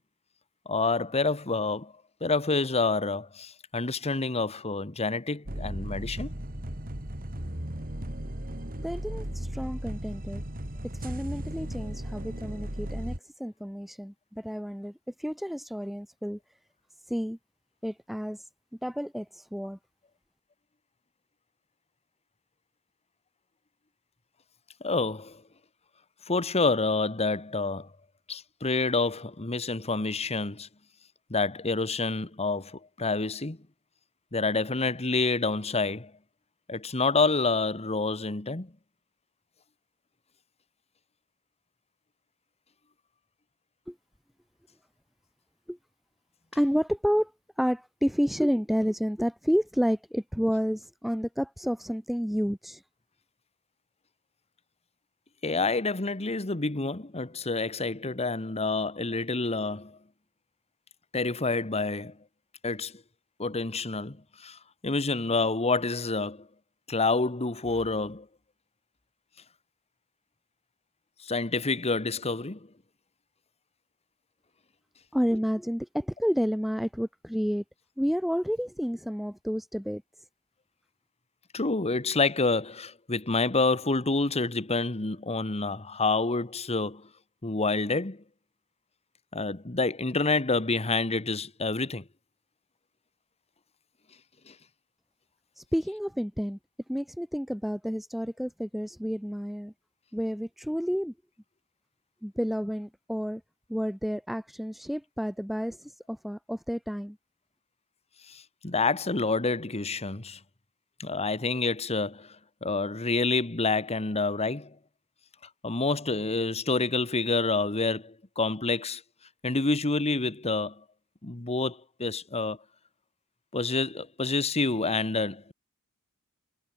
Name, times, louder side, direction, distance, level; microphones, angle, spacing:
voice 1, 0.6-1.9 2.2-6.3 24.8-25.4 26.3-27.9 28.3-30.7 31.3-33.6 34.3-36.1 36.7-38.7 55.4-60.0 61.1-62.2 62.6-62.9 63.4-64.2 64.4-66.5 66.9-68.3 71.2-72.7 81.5-87.1 87.4-88.2 89.3-92.0 94.5-94.6 108.3-110.4 111.0-112.3 112.6-114.7 115.6-119.0 119.4-120.8 121.2-122.6 123.5-125.5, left 3 dB, 30° left, 1.4 m, -28 dB
sound 1, 5.5-13.2, equal, 40° right, 4.1 m, -36 dB
voice 2, 8.8-10.4 11.0-13.1 13.4-14.9 15.2-16.4 17.1-17.4 17.8-18.4 18.8-19.8 43.9-44.0 45.7-45.8 46.5-47.3 47.6-52.8 75.1-77.6 78.0-80.0 95.6-96.6 96.9-99.7 100.1-101.1 102.2-103.4 103.7-107.2, equal, ahead, 0.9 m, -30 dB
head